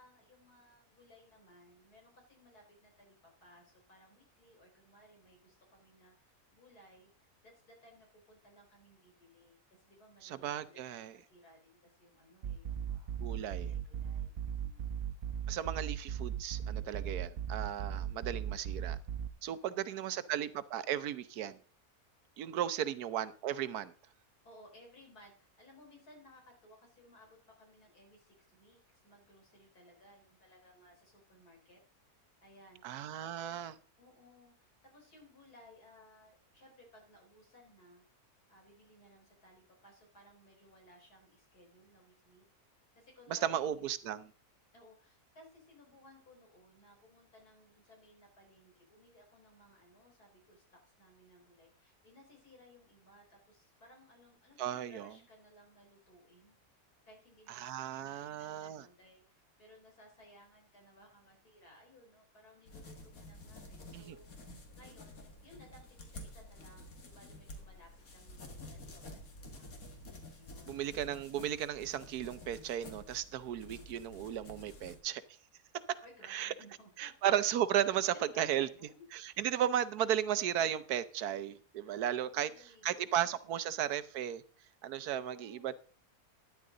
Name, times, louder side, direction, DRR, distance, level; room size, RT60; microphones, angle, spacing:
voice 1, 0.0-14.9 19.5-20.3 22.8-22.9 24.4-31.8 32.4-33.7 34.0-38.0 38.5-42.4 42.9-43.8 44.7-50.6 51.0-56.6 57.0-64.4 64.7-71.0 75.9-77.1 78.0-79.1 81.8-83.5 85.2-85.7, left 1 dB, 85° left, 1 dB, 4.7 m, -61 dB
voice 2, 10.2-11.1 13.2-13.7 15.5-19.0 19.4-21.6 22.4-23.9 32.8-33.7 43.3-44.3 54.6-55.1 57.5-58.8 63.9-64.2 70.7-75.2 75.7-76.0 76.3-76.5 77.0-78.7 79.1-82.5 82.8-84.4 84.8-85.7, right 10 dB, 85° right, 15 dB, 1.3 m, -35 dB
sound 1, 12.4-19.3, right 9 dB, 55° right, 0.7 m, -38 dB
sound 2, 62.7-75.0, left 1 dB, 65° left, 2.4 m, -51 dB
13.0 x 10.5 x 3.8 m, 0.41 s
omnidirectional pair, 1.6 m